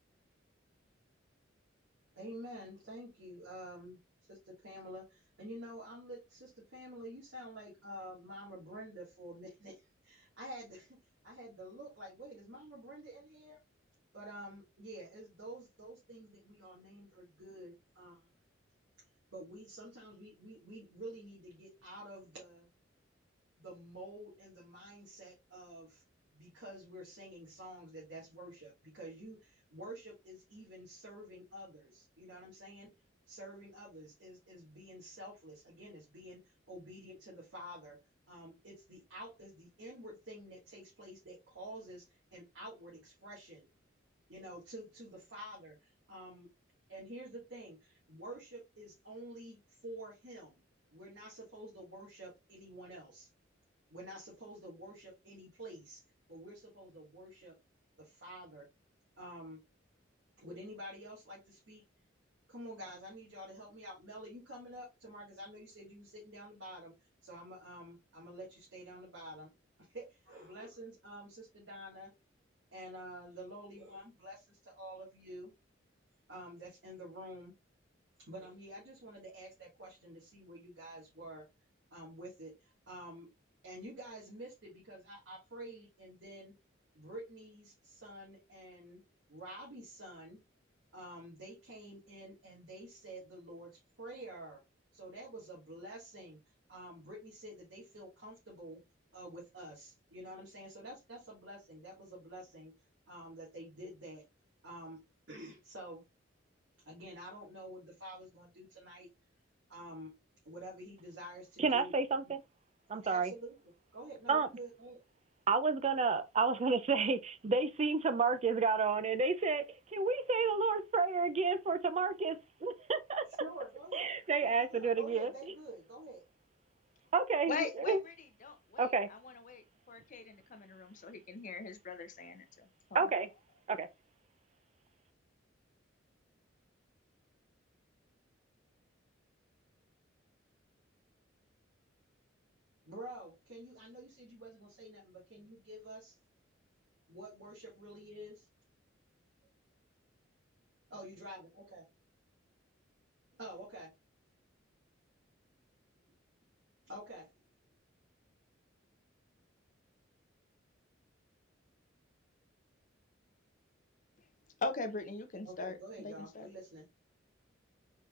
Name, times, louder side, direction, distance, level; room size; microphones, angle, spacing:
voice 1, 2.1-4.0 4.3-11.0 11.2-13.6 14.1-18.3 19.3-22.7 23.6-26.0 26.3-32.9 33.3-38.0 38.3-43.7 44.3-46.5 46.9-50.6 50.9-53.3 53.9-56.0 56.3-57.5 58.0-58.7 59.2-59.6 60.4-61.8 62.5-66.9 67.2-69.5 69.9-72.1 72.7-75.5 76.3-77.5 78.3-81.4 81.9-83.3 83.6-86.5 86.9-89.0 89.3-90.4 90.9-93.7 94.0-94.6 94.9-96.4 96.7-98.8 99.1-102.7 103.1-104.2 104.6-105.0 105.3-106.0 106.8-109.1 109.7-110.1 110.4-111.9 113.0-113.6 113.9-115.0 123.4-126.2 142.8-146.2 147.1-148.5 150.9-151.8 153.3-153.9 156.9-157.3 165.4-166.9, right 1 dB, 70° right, 1.7 m, -49 dB
voice 2, 111.6-112.4 112.9-113.3 114.3-114.5 115.5-123.2 123.9-125.3 127.1-128.0 128.8-129.1 132.9-133.3 133.7-133.9, right 4 dB, 35° right, 0.4 m, -31 dB
voice 3, 127.5-128.1 128.4-132.7 164.2-164.3 164.6-165.8 166.0-166.5, left 3 dB, 40° left, 0.6 m, -41 dB
4.2 x 3.7 x 2.3 m
head